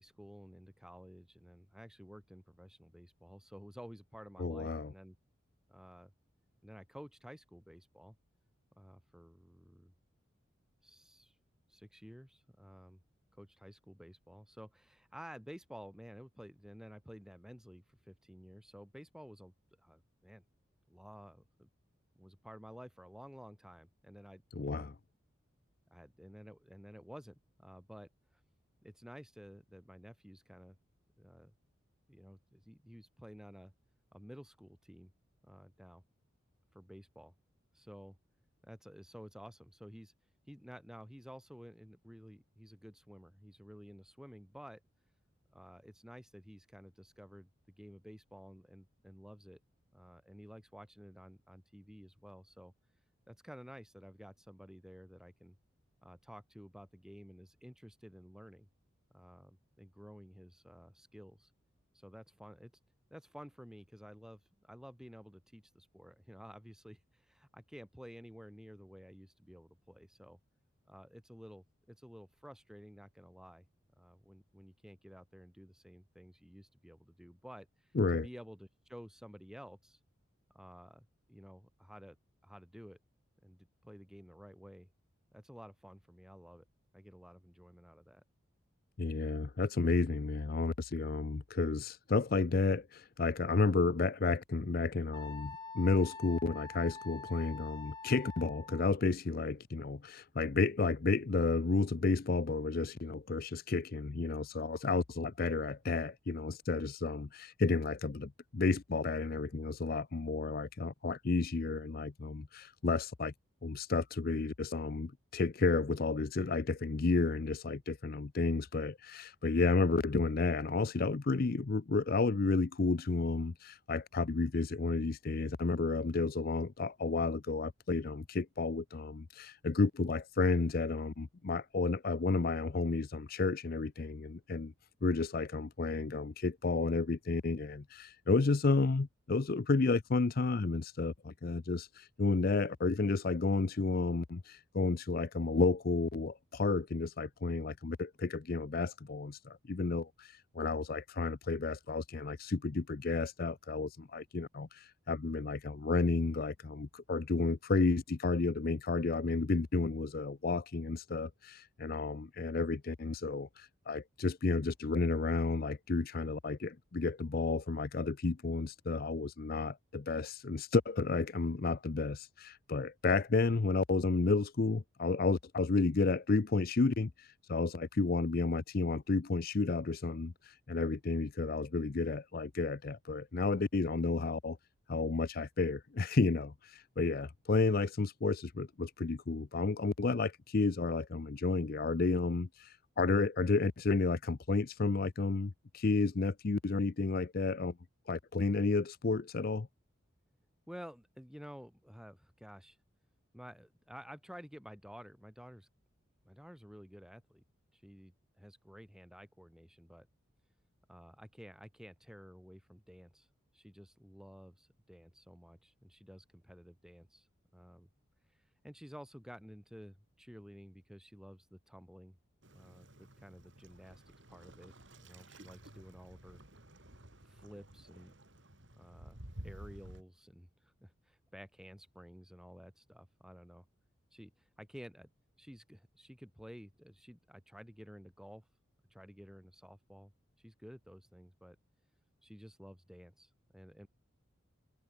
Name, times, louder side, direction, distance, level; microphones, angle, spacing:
voice 1, 0.0-5.2 5.7-6.1 6.6-8.2 8.8-9.9 10.8-11.4 11.7-13.0 13.3-19.5 19.8-20.4 20.9-21.7 22.2-24.9 25.9-28.1 28.8-30.8 31.2-31.5 32.1-33.7 34.1-35.1 35.4-36.0 36.7-37.3 37.7-38.2 38.6-40.1 40.5-44.8 45.5-47.5 47.8-49.6 49.9-52.7 53.3-55.6 56.0-58.7 59.1-61.5 61.9-62.7 63.1-70.4 70.9-73.7 74.0-80.0 80.5-82.2 82.4-83.0 83.4-84.9 85.3-86.6 86.9-88.2 200.7-202.8 203.3-205.7 206.2-207.4 207.7-210.1 210.9-213.3 213.5-217.3 217.5-217.9 218.3-222.2 222.5-224.0 224.3-224.7 225.0-226.4 227.2-228.2 228.7-233.6 234.1-235.1 235.4-238.4 238.9-240.1 240.4-241.6 242.2-243.9, equal, 5° right, 7.0 m, -53 dB
voice 2, 4.4-4.9 24.6-24.9 77.9-78.3 89.0-113.3 113.6-134.7 135.0-184.6 184.9-197.7 198.1-199.7, left 3 dB, 45° left, 0.5 m, -32 dB
Wind instrument woodwind instrument, 95.1-98.9, left 4 dB, 20° left, 1.3 m, -46 dB
Waves surf, 222.4-230.0, right 1 dB, 60° right, 4.9 m, -53 dB
head